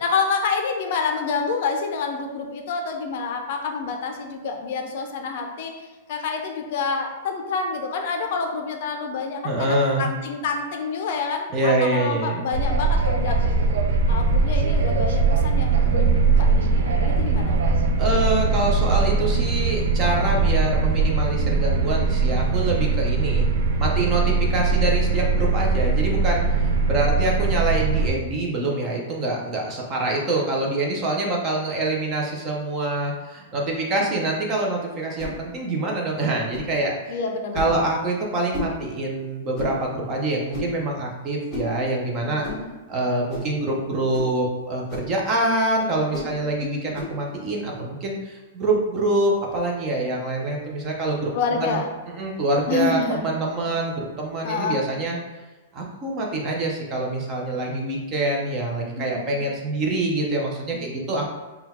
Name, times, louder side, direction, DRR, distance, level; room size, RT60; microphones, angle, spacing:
voice 1, 0.0-5.7 6.1-13.4 14.1-17.7 22.8-22.9 37.1-37.8 42.2-42.7 46.1-46.7 51.3-51.9 52.7-53.2 54.4-54.8 59.0-59.2 60.7-60.8, left 5 dB, 50° left, 4 dB, 0.5 m, -28 dB
voice 2, 9.4-10.1 11.5-12.4 18.0-23.5 23.8-37.1 37.5-42.5 42.9-51.8 52.1-55.2 55.7-61.3, right 2 dB, 20° right, -1 dB, 0.6 m, -25 dB
sound 1, 12.5-28.1, right 4 dB, 65° right, 0.4 m, -21 dB
sound 2, 35.2-35.4 36.5-36.7 37.5-37.8 38.5-38.7 39.5-39.8 40.5-40.8 41.5-41.7 42.4-42.6 43.3-43.5 44.1-44.3 44.9-45.1 46.1-46.3 46.9-47.1, left 2 dB, 20° left, 0.9 m, -32 dB
3.8 x 2.3 x 4.2 m, 1.3 s
supercardioid pair, 170°, 0 cm